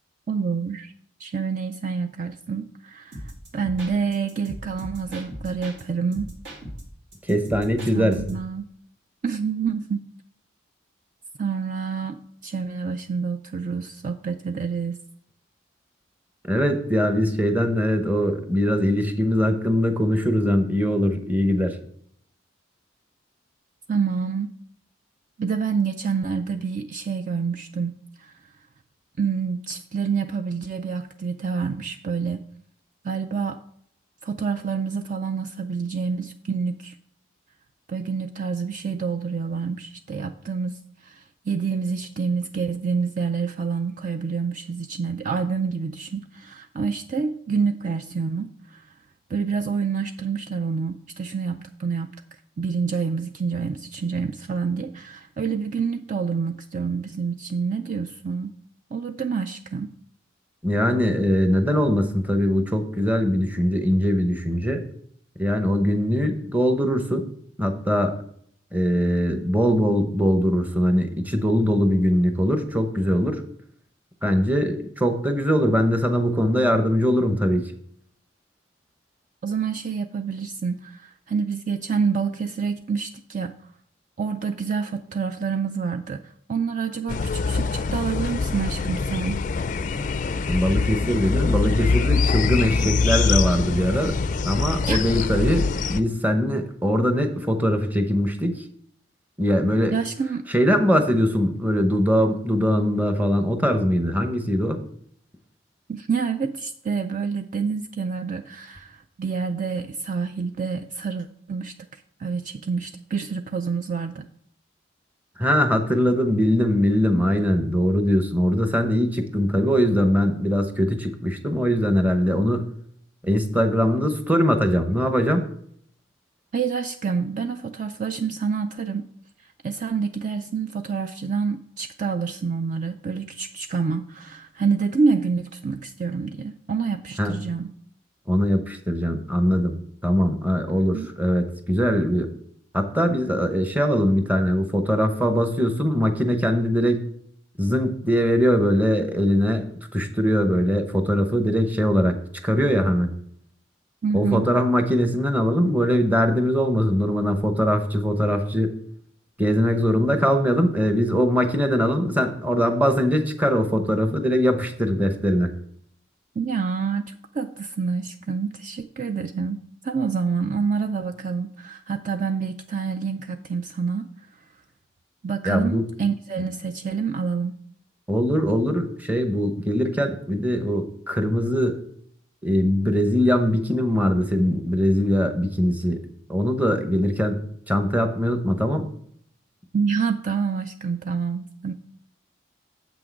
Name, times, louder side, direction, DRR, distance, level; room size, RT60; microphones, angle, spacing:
voice 1, 0.3-0.9 1.2-6.3 7.9-8.6 9.2-10.1 11.4-15.0 23.9-24.5 25.4-28.4 29.2-32.5 33.0-33.6 34.2-36.9 37.9-48.9 49.3-52.1 52.6-58.5 58.9-59.9 79.4-83.6 84.2-89.4 94.9-95.0 99.9-100.4 105.9-114.3 126.5-129.1 129.6-137.7 140.9-141.1 154.0-154.5 166.4-174.1 175.2-177.6 189.7-191.7, right 5 dB, 40° right, 8 dB, 0.3 m, -27 dB
sound 1, 3.1-5.8 6.1-8.5, equal, 75° right, 2.2 m, -39 dB
voice 2, 7.3-8.2 16.5-21.8 60.6-64.8 65.4-67.2 67.6-68.1 68.7-73.4 74.2-77.7 90.5-94.1 94.4-98.6 99.4-99.9 100.5-104.8 115.4-122.7 123.2-125.5 137.2-137.3 138.3-142.3 142.7-147.0 147.6-149.7 149.9-152.2 152.4-153.1 154.1-158.7 159.4-165.5 175.4-175.9 178.1-181.8 182.4-186.0 186.3-187.4 187.7-188.8, equal, 10° right, 6 dB, 0.8 m, -21 dB
sound 2, 87.1-96.0, left 4 dB, 40° left, 0.3 m, -24 dB
7.7 x 6.2 x 4.6 m, 0.65 s
head